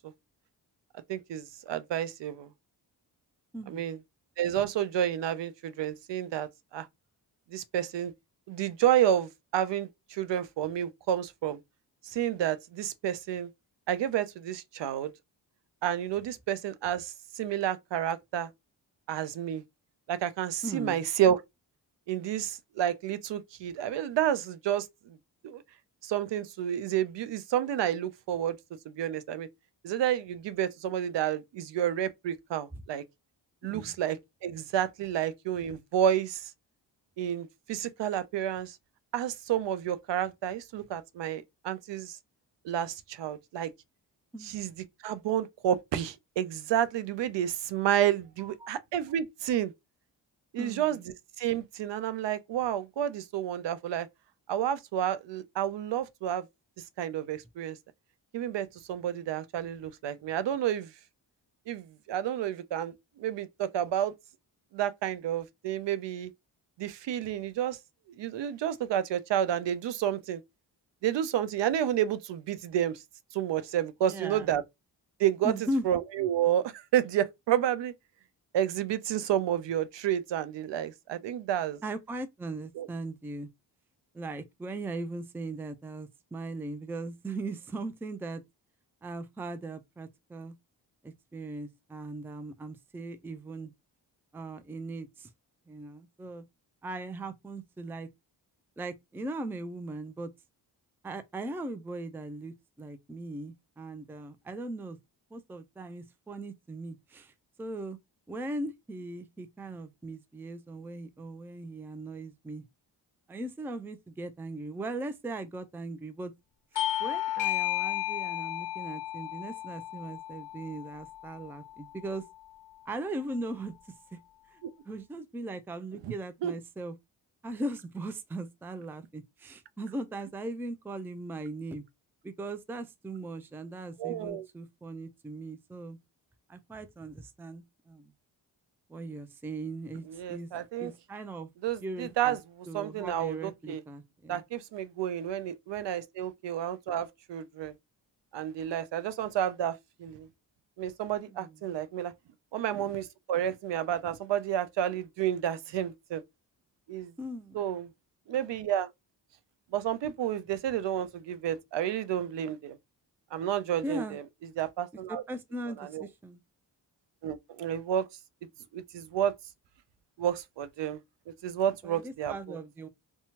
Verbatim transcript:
So I think it's advisable. I Mhm. mean, there's also joy in having children, seeing that ah, this person, the joy of having children for me comes from seeing that this person, I gave birth to this child, and you know this person has similar character as me. Like I can see Mm. myself in this like little kid. I mean, that's just something to is a beau- it's something I look forward to to be honest. I mean, is either you give birth to somebody that is your replica, like looks Mm. like exactly like you in voice, in physical appearance, as some of your character. I used to look at my auntie's last child, like Mm. she's the carbon copy. Exactly the way they smile, the way ah, everything it's just Mm. the same thing. And I'm like, wow, God is so wonderful. Like I will have to have, I would love to have this kind of experience, like giving birth to somebody that actually looks like me. I don't know if if I don't know if you can maybe talk about that kind of thing, maybe the feeling. You just you, you just look at your child and they do something. They do something. You're not even able to beat them s- too much sef, because you know Yeah. that they got it from you, or they're probably exhibiting some of your traits and the likes. I think I that's quite understand you. Like when you're even saying that, I was smiling because it's something that I've had a practical experience, and um, I'm still even uh, in it, you know. So I happen to like, like you know, I'm a woman, but I, I have a boy that looks like me, and uh, I don't know. Most of the time, it's funny to me. So when he he kind of misbehaves, or when he, or when he annoys me, and instead of me to get angry, well, let's say I got angry, but when I am angry and I'm looking at him, the next thing I see myself doing is I'll start laughing because I don't even know what to say. It would just be like I'm looking at myself. I just burst and start laughing. And sometimes I even call him my name because that's too much and that's even Mm. too funny to me. So I quite understand um, what you're saying. It's, Yes, it's, I think it's kind of those th- beautiful that's to something have I a would okay replica. Yeah. that keeps me going when it when I say okay, I want to have children and the likes. I just want to have that feeling. I mean, somebody Mm. acting like me, like what my mom used to correct me about, and somebody actually doing that same thing is Mm. so maybe yeah. But some people, if they say they don't want to give birth, I really don't blame them. I'm not judging Yeah, them. It's their personal it's a personal decision, and it, decision. mm, it works. It's it is what works for them. It is what But in rocks this their part boat. of the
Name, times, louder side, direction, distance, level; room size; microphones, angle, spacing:
voice 1, 1.1-2.5 3.7-4.0 4.4-6.9 7.5-8.1 8.5-11.6 12.0-13.5 13.9-15.1 15.8-18.5 19.1-19.6 20.1-21.4 22.1-25.2 25.4-25.6 26.0-28.6 28.9-29.5 29.8-33.0 33.6-36.5 37.2-38.8 39.1-42.2 42.6-43.7 44.4-44.7 45.0-49.7 50.5-54.1 54.5-56.4 57.0-57.8 58.3-60.9 61.7-64.1 64.7-66.3 66.8-67.8 68.2-70.4 71.0-73.0 73.3-74.6 75.2-75.5 75.8-77.9 78.5-81.8 82.8-82.9 124.6-124.7 126.0-126.1 126.4-126.6 134.0-134.5 140.1-140.9 141.6-143.8 144.3-147.7 148.3-150.3 150.8-152.1 152.5-156.2 156.9-157.1 157.5-157.9 158.3-158.9 159.7-162.8 163.3-164.2 164.6-165.2 165.8-166.0 167.2-168.1 168.7-169.3 170.2-171.0 171.4-172.6, right 10 dB, 60° right, 0.5 m, -30 dB
voice 2, 3.5-3.9 20.6-21.0 33.6-33.9 44.3-44.6 48.4-49.1 50.6-50.9 74.0-74.6 75.4-75.9 81.8-83.5 84.1-88.4 89.0-90.5 91.0-93.7 94.3-95.3 95.7-96.4 96.8-98.1 98.8-100.3 101.0-105.0 105.3-107.3 107.6-108.0 108.3-112.6 113.3-116.3 117.0-122.3 122.9-123.7 124.1-124.2 124.5-124.6 124.9-127.0 127.4-131.8 132.2-136.0 136.5-138.1 138.9-140.5 140.8-141.5 141.8-142.4 142.7-144.4 151.3-151.6 157.2-157.6 163.8-164.2 165.1-166.4 171.8-172.9, right 2 dB, 5° right, 0.4 m, -39 dB
Bell / Doorbell, 116.8-121.8, left 14 dB, 40° left, 0.6 m, -33 dB
2.7 x 2.3 x 2.8 m
supercardioid pair, 45°, 48 cm